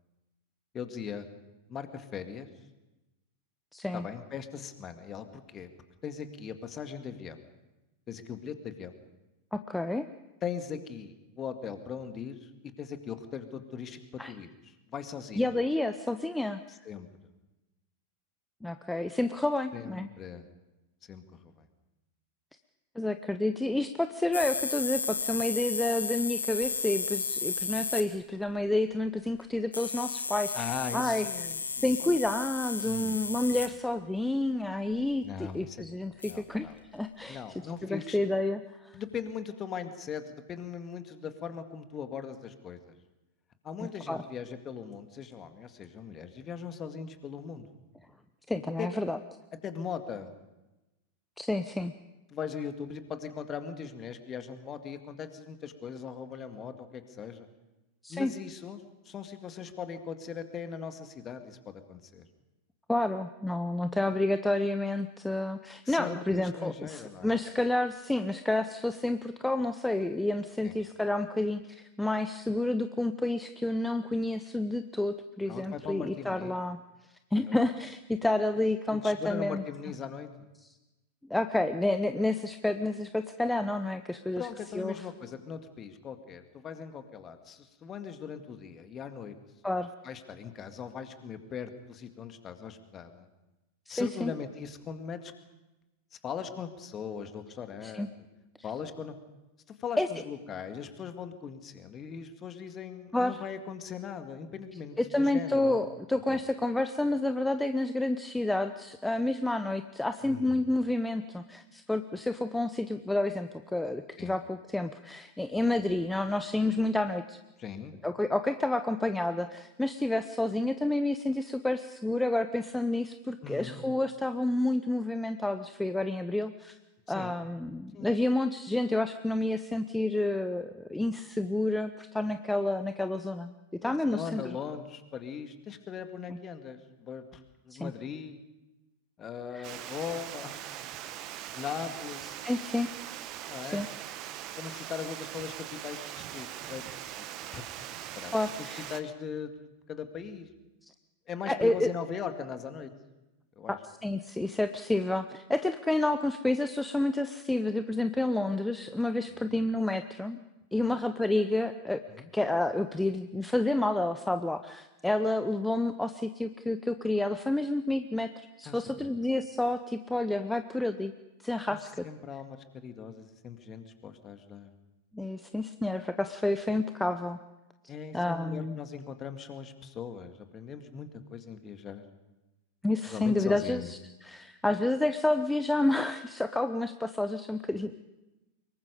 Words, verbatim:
Eu dizia: "Marca férias, está bem, Sim. para esta semana". E ela: "Porquê?". "Porque tens aqui a passagem de avião, tens aqui o bilhete de avião, Ok. tens aqui o hotel para onde ir e tens aqui o roteiro todo turístico para tu ires. Vai E ela sozinha". ia sozinha? Sempre, Ok. E sempre correu bem, não é? sempre, sempre correu bem. Pois acredito. E isto pode ser, é o que eu estou a dizer, pode ser uma ideia da, da minha cabeça e depois, e depois não é só isso, isto depois é uma ideia também depois incutida pelos nossos pais. Ah, Ai, isso tem isso cuidado, hum, uma mulher sozinha, aí, ti- não, e isso é depois a gente fica não, com, não. a Não, gente não fica com esta fiques ideia. depende muito do teu mindset, depende muito da forma como tu abordas as coisas. Há muita gente que Claro. viaja pelo mundo, seja homem ou seja mulheres, e viajam sozinhos pelo mundo. Sim, também Até é de verdade. até de mota. Sim, sim. Tu vais ao YouTube e podes encontrar muitas mulheres que viajam de moto e acontece muitas coisas, ou roubam-lhe a moto, ou o que é que seja. Mas Sim, isso são situações que podem acontecer até na nossa cidade, isso pode acontecer. claro, não, não tem obrigatoriamente. Não, Seja por no exemplo, estrangeiro, se- não é? mas se calhar sim, mas se calhar se fosse em Portugal, não sei, ia-me Sim. sentir se calhar um bocadinho mais segura do que um país que eu não conheço de todo, por Pronto, vai para exemplo, o e, e Martim estar Moniz. lá Pronto. e estar ali Sentes segura no completamente. Martim Moniz à noite? Ok, ne- ne- nesse aspecto, nesse aspecto, se calhar não, não é? Que as coisas que Pronto, então se a ouve, mesma coisa que noutro país qualquer. Tu vais em qualquer lado. Se, se tu andas durante o dia e à noite claro. vais estar em casa ou vais comer perto do sítio onde estás hospedada, Sim, sim, seguramente isso quando metes, se falas com as pessoas do sim. restaurante, falas com. Se tu falas É com os assim, locais, as pessoas vão te conhecendo e as pessoas dizem não claro. vai acontecer nada, Eu independentemente do também género. estou estou com esta conversa, mas a verdade é que nas grandes cidades, ah, mesmo à noite, há sempre Hum, muito movimento. Se for, se eu for para um sítio, vou dar o exemplo que, que tive sim, há pouco tempo, em, em Madrid, nó- nós, saímos muito à noite. sim, Ok, ok que estava acompanhada, mas se estivesse sozinha também me ia sentir super segura, agora pensando nisso, porque as uhum, ruas estavam muito movimentadas, foi agora em abril, sim, Hum, sim. havia montes de gente, eu acho que não me ia sentir, eh, insegura por estar naquela naquela zona. E está mesmo no Barcelona, centro. Londres, Paris, tens que saber por onde é Sim, que andas. Ba- sim. Madrid, ah, Roma, Nápoles, Sim, sim, não é? sim, Para não citar as outras todas capitais de distrito, eh, caralho, claro. capitais de, de cada país. É mais Ah, eu perigoso em eu Nova Iorque andares à noite, eu ah, acho. sim, isso isso é possível. Até porque em alguns países as pessoas são muito acessíveis. Eu, por exemplo, em Londres, uma vez perdi-me no metro e uma rapariga, ah, que Uhum. que ah, eu pedi-lhe fazer mal, ela sabe lá. Ela levou-me ao sítio que que eu queria. Ela foi mesmo comigo de metro. Se Estás fosse a outro ver? dia só, tipo: "Olha, vai por ali, Há desenrasca-te". sempre almas caridosas e sempre gente disposta a ajudar. E sim senhora, por acaso foi foi impecável. É isso, é o Ah, melhor que nós encontramos são as pessoas. Aprendemos muita coisa em viajar, isso sem principalmente dúvida. Às vezes sozinhos. às vezes até gostava de viajar mais, só que algumas passagens são um bocadinho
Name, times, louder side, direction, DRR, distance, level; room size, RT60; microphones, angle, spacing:
voice 1, 0.7-1.3 1.7-2.5 3.9-5.7 6.0-7.4 8.1-8.9 10.4-12.5 12.8-15.6 16.7-17.1 19.7-20.5 21.1-21.7 30.5-32.2 32.8-33.2 35.2-35.8 36.3-36.7 37.3-38.2 38.9-43.0 43.6-47.7 48.8-49.0 49.6-50.3 52.3-57.5 58.1-62.3 65.9-67.3 70.6-70.8 75.5-76.5 77.4-77.6 78.9-80.3 84.4-89.4 90.0-93.3 93.9-95.3 96.2-98.1 98.6-99.2 99.8-105.8 106.3-106.4 110.2-110.7 114.2-114.4 117.6-118.0 123.4-123.8 127.1-127.4 127.9-128.1 133.8-138.4 139.2-140.9 141.5-142.2 143.5-143.9 144.6-147.2 147.5-147.9 148.1-148.3 148.6-150.5 151.3-152.9 153.6-153.8 159.3-159.5 160.8-161.0 162.1-162.3 168.7-169.1 171.7-171.8 172.0-174.7 177.9-182.0 183.0-183.9, left 7 dB, 25° left, 8 dB, 2.1 m, -40 dB
voice 2, 3.7-4.0 9.5-10.1 14.2-14.3 15.4-16.6 18.6-20.1 22.9-30.7 30.9-31.5 31.8-37.4 37.8-39.0 44.1-44.2 48.5-49.2 51.4-51.9 58.0-58.3 62.9-76.8 77.3-79.6 81.3-84.5 84.7-85.0 89.6-89.9 93.9-94.3 97.8-98.1 100.0-100.1 103.1-103.4 105.0-117.4 118.0-126.8 127.1-133.5 133.8-134.6 136.3-136.4 137.7-137.9 139.5-139.6 142.2-142.9 143.6-143.9 148.3-148.9 150.8-150.9 151.5-151.9 154.0-160.4 160.7-162.0 162.3-171.1 171.4-172.0 175.1-177.4 178.1-178.8 182.8-187.9, left 2 dB, 5° left, 9 dB, 0.8 m, -30 dB
sound 1, 24.3-28.0 28.5-28.6 29.7-33.7 34.9-35.1 36.2-36.6, left 5 dB, 75° left, 1.2 m, -33 dB
Water, 139.6-149.0, right 11 dB, 40° right, 1.5 m, -41 dB
24.5 x 22.5 x 5.2 m, 1.0 s
figure-of-eight pair, 90°, 0 cm